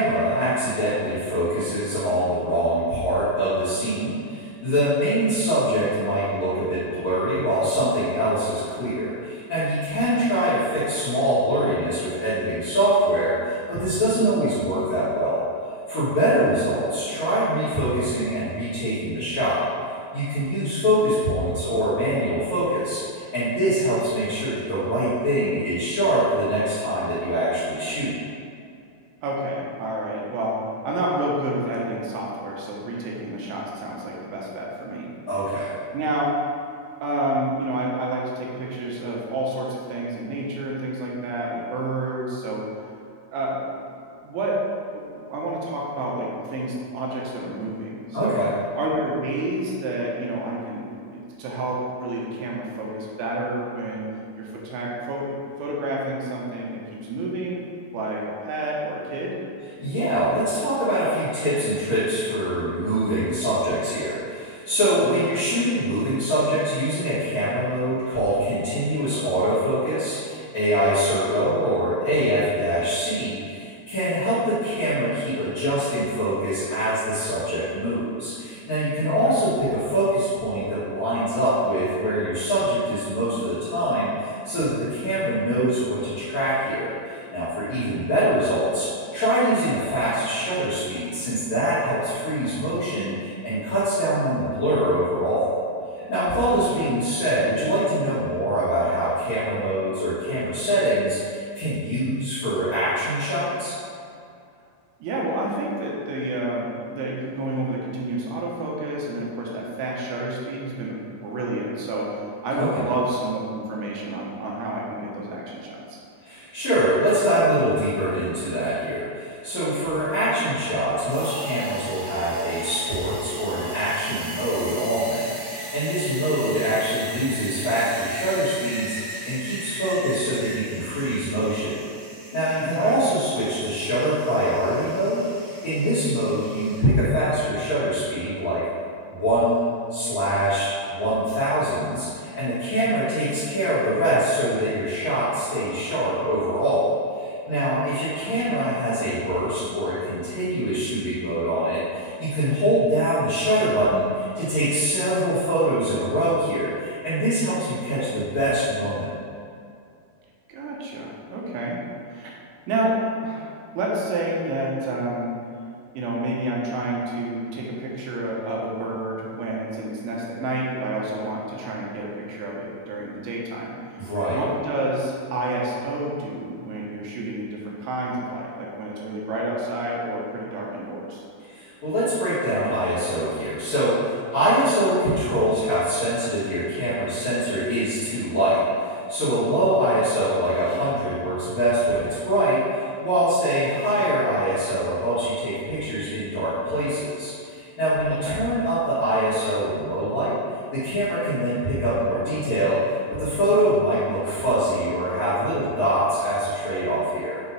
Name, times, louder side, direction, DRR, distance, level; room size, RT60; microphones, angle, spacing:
voice 1, 0.0-15.4 15.9-19.6 20.1-28.1 35.3-35.7 48.1-48.5 59.8-88.9 89.1-95.5 96.0-103.7 112.5-112.9 116.2-131.8 132.3-135.3 135.6-138.7 139.1-159.1 174.0-174.4 181.5-200.3 200.7-202.8 203.2-207.4, equal, 70° left, -13 dB, 1.7 m, -24 dB
voice 2, 29.2-30.6 30.9-35.1 35.9-36.2 37.0-42.6 43.3-43.9 44.2-44.6 44.9-48.4 48.8-54.1 54.4-57.6 57.9-59.4 65.1-65.2 79.3-79.4 87.7-88.1 96.4-96.9 105.0-111.0 111.2-116.0 132.6-133.0 148.2-148.3 160.5-161.8 162.1-162.4 162.7-165.3 166.0-173.8 174.3-181.2 198.2-198.4, right 1 dB, 85° right, -3 dB, 3.6 m, -29 dB
sound 1, 121.1-136.8, right 1 dB, 60° right, 2.3 m, -37 dB
8.6 x 2.9 x 4.0 m, 2.4 s
omnidirectional pair, 5.8 m